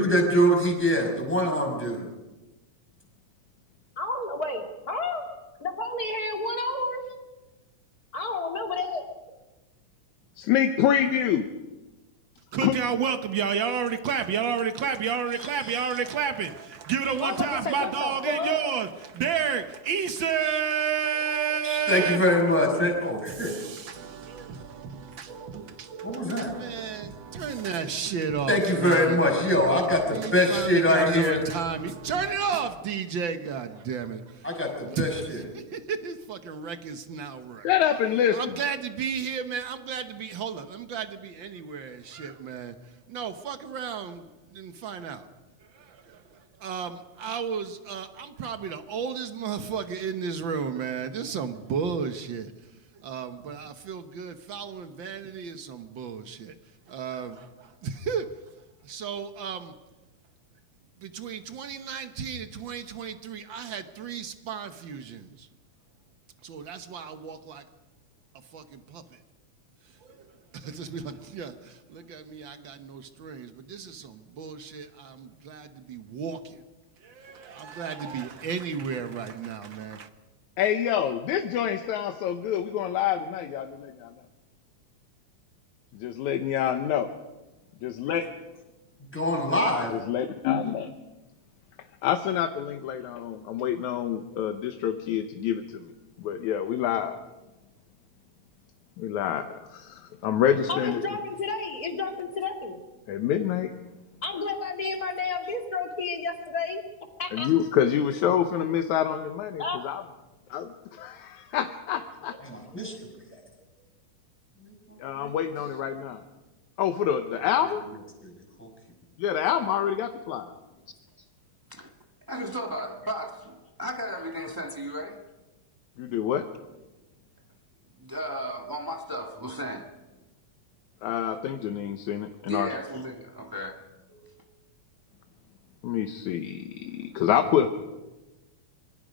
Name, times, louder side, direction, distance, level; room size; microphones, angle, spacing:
voice 1, 0.0-2.1 21.6-23.6 26.0-26.5 28.5-31.4 34.4-35.4 89.1-89.9 100.5-100.7 112.8-112.9 114.6-115.4 117.6-117.7 118.2-118.3 118.6-118.7, left 1 dB, 5° left, 5.5 m, -24 dB
voice 2, 4.0-5.2 5.6-7.0 8.1-9.0 17.2-18.6 100.7-102.8 104.2-106.8 107.2-107.5 109.6-109.8, left 3 dB, 30° left, 2.6 m, -31 dB
voice 3, 10.4-11.5 12.6-12.8 37.6-38.4 80.6-84.1 86.0-87.1 87.8-88.3 89.9-90.9 92.0-95.8 96.2-97.2 99.0-101.0 103.1-103.7 107.3-110.0 110.5-112.3 115.0-116.2 116.8-117.8 119.2-120.5 126.0-126.4 131.0-132.7 135.8-137.7, left 9 dB, 75° left, 2.3 m, -26 dB
voice 4, 12.5-23.0 23.3-29.6 29.9-34.5 34.9-35.2 35.5-37.6 38.3-42.7 43.1-45.3 45.7-52.5 53.0-56.6 56.9-58.4 58.8-59.7 61.0-65.5 66.4-67.6 68.5-69.0 70.0-70.2 70.5-76.6 77.0-80.1, right 7 dB, 65° right, 1.2 m, -32 dB
voice 5, 122.3-125.2 128.0-129.9 132.4-133.8, equal, 20° right, 0.6 m, -34 dB
26.0 x 24.0 x 5.2 m
omnidirectional pair, 3.5 m